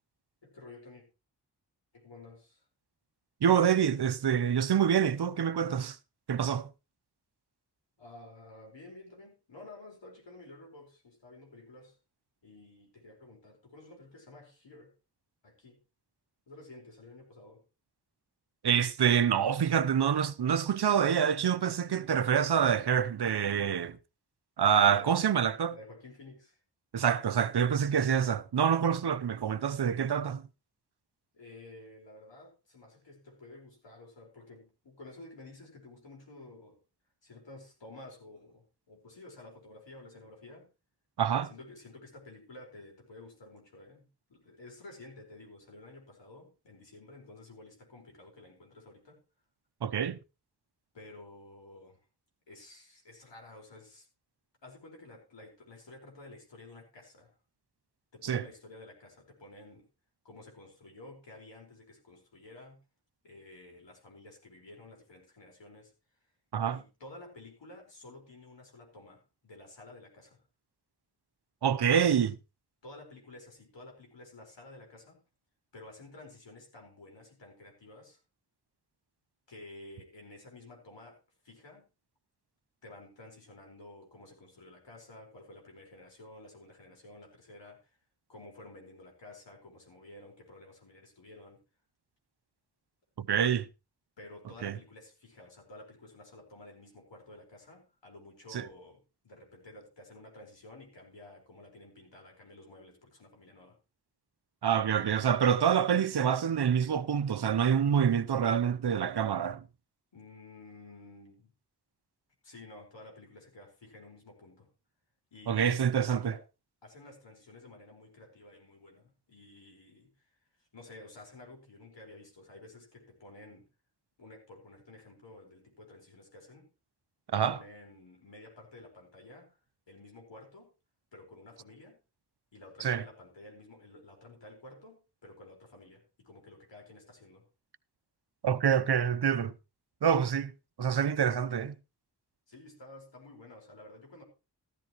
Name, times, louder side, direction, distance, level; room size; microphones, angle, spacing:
voice 1, 0.4-1.0 1.9-2.6 8.0-11.9 12.4-14.9 15.4-15.8 16.5-17.6 24.8-26.6 31.3-36.8 37.2-40.7 41.4-49.2 50.9-52.0 52.5-54.1 54.6-57.4 58.1-59.9 60.2-62.8 63.2-65.9 66.6-70.4 72.0-72.2 72.8-75.2 75.7-78.2 79.5-81.2 81.4-81.8 82.8-88.0 88.3-91.6 94.2-103.8 110.1-111.5 112.4-114.7 115.3-115.8 116.2-116.4 116.8-123.7 124.2-126.7 127.3-129.6 129.9-130.7 131.1-132.0 132.5-137.4 142.5-144.2, left 2 dB, 85° left, 4.9 m, -52 dB
voice 2, 3.4-6.0 6.3-6.7 18.6-24.0 24.6-25.7 26.9-30.4 41.2-41.5 49.8-50.2 58.2-58.4 66.5-66.8 71.6-72.3 93.2-93.7 94.6-94.7 98.5-98.6 104.6-109.6 115.5-116.3 127.3-127.6 132.8-133.0 138.4-139.5 140.0-140.5 140.8-141.8, right 8 dB, 65° right, 0.8 m, -26 dB
14.0 x 13.0 x 3.0 m
wide cardioid pair, 80°, 42 cm